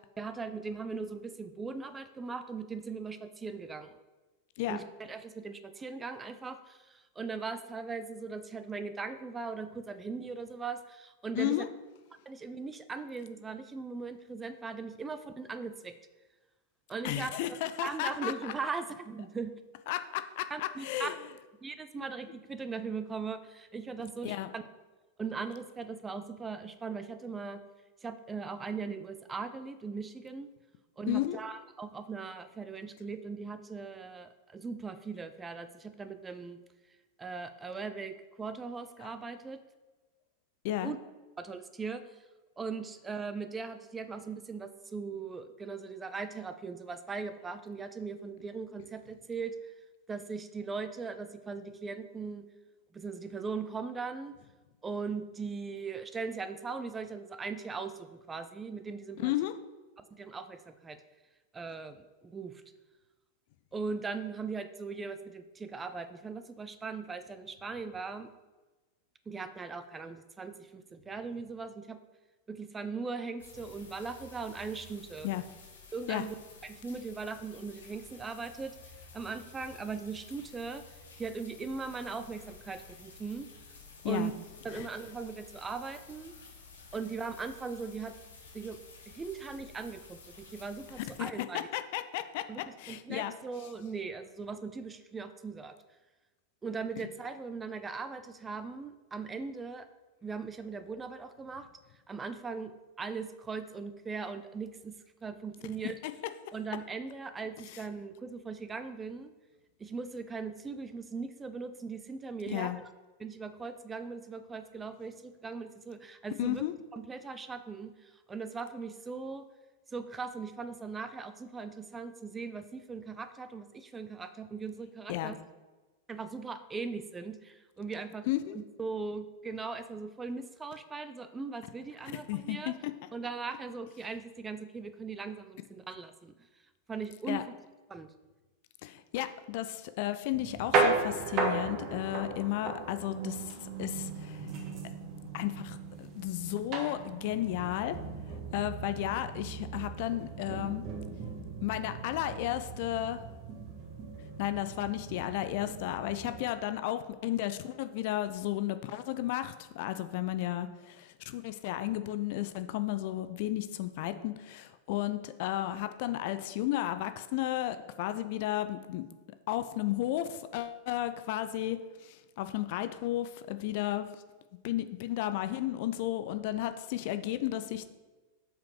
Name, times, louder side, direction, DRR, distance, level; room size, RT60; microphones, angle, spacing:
voice 1, 0.2-4.0 4.7-11.6 12.3-15.9 16.9-19.5 20.5-21.1 21.6-24.6 25.2-27.6 28.0-30.5 31.0-36.6 37.2-39.6 40.8-41.0 41.4-42.0 42.6-49.6 50.1-52.5 52.9-54.3 54.8-59.3 60.0-61.0 61.5-62.6 63.7-68.3 69.3-72.0 72.5-75.3 75.9-76.3 76.6-78.8 79.1-80.8 81.2-83.5 84.0-84.3 84.6-86.3 86.9-88.1 88.5-88.8 89.1-91.7 92.5-92.6 92.9-95.7 96.6-99.9 100.2-101.7 102.1-106.0 106.5-109.3 109.8-112.8 113.2-116.6 116.9-119.5 119.9-125.4 126.1-128.3 128.5-132.7 133.1-136.3 136.9-137.4 137.9-138.1, right 4 dB, 15° right, 11 dB, 0.5 m, -39 dB
voice 2, 11.3-11.7 17.0-18.3 19.9-21.1 22.0-22.1 24.2-24.5 31.1-31.4 39.0-39.1 40.6-40.9 59.2-59.5 75.2-75.4 76.1-76.2 84.0-84.3 84.7-84.9 91.0-93.3 93.6-93.7 106.0-106.1 107.7-107.8 112.5-112.8 116.4-116.7 125.1-125.4 128.3-128.6 132.1-133.1 137.3-137.4 138.8-144.5 145.3-148.0 148.3-150.8 151.6-153.2 154.4-169.1 169.5-174.2 174.6-177.9, left 14 dB, 50° left, 10 dB, 0.5 m, -33 dB
sound 1, 73.4-91.2, left 3 dB, 70° left, 1.9 m, -53 dB
sound 2, 140.3-156.5, right 4 dB, 35° right, 1.5 m, -36 dB
7.4 x 5.1 x 4.9 m, 1.2 s
figure-of-eight pair, 90°, 0 cm